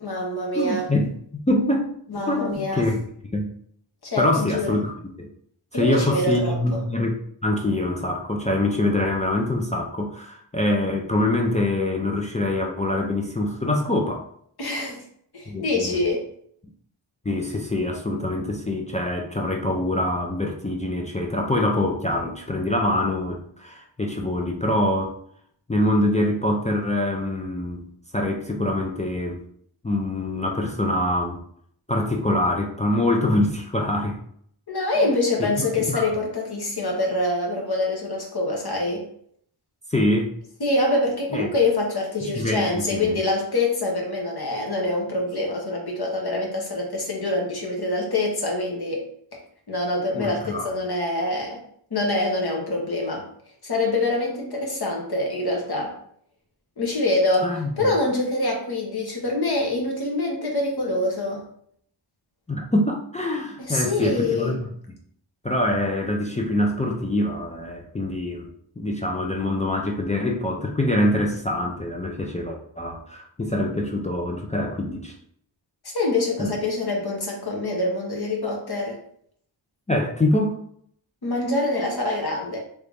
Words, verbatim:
Mamma mia, Eh, mamma mia, che cioè però ti sì, giuro, assolutamente. Se io mi io ci vedo fossi troppo. anch'io un sacco, cioè mi ci vedrei veramente un sacco. Eh, probabilmente non riuscirei a volare benissimo sulla scopa. Eh, Dici? Sì, sì, sì, assolutamente sì, cioè ci avrei paura, vertigini, eccetera. Poi dopo, chiaro, ci prendi la mano e ci voli, però nel mondo di Harry Potter ehm, sarei sicuramente mm, una persona particolare, pa- molto particolare. No, io invece E penso che sarei portatissima per, per volare sulla scopa, sai? sì, Sì, vabbè, perché comunque e io faccio arti ci circense, quindi vedi. l'altezza per me non è, non è un problema. Sono abituata veramente a stare a testa in giù a dieci metri d'altezza, quindi no, no, per me l'altezza non è, non è, non è un problema. Sarebbe veramente interessante in realtà. Mi ci vedo, però non giocherei a quindici, per me è inutilmente pericoloso. Eh Eh sì, sì, effettivamente sì. Però è la disciplina sportiva, eh, quindi diciamo del mondo magico di Harry Potter, quindi era interessante, a me piaceva, mi sarebbe piaciuto giocare a quindici. sai invece cosa Mm. piacerebbe un sacco a me del mondo di Harry Potter? Eh, tipo? Mangiare nella sala grande.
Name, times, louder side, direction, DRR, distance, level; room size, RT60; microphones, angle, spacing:
voice 1, 0.0-0.9 2.1-2.9 4.0-4.8 5.7-6.8 14.6-15.0 15.3-16.2 34.7-39.1 40.6-49.0 49.3-49.4 49.7-51.6 51.9-53.3 53.6-55.9 56.8-61.4 63.6-64.6 75.8-79.0 81.2-82.6, left 2 dB, 50° left, -1 dB, 1.1 m, -25 dB
voice 2, 0.5-1.9 2.3-3.0 3.3-3.5 4.2-4.9 5.2-5.3 5.8-14.3 15.5-16.0 17.3-25.1 25.7-27.9 28.1-29.4 29.8-31.4 31.9-34.2 35.4-36.0 39.9-40.3 41.3-41.5 42.2-43.2 50.1-50.7 57.4-57.9 62.5-64.6 65.4-68.5 68.8-75.1 76.4-76.5 79.9-80.6, left 1 dB, 15° left, 0 dB, 0.4 m, -24 dB
3.1 x 2.5 x 3.3 m, 0.65 s
wide cardioid pair, 70°, 49 cm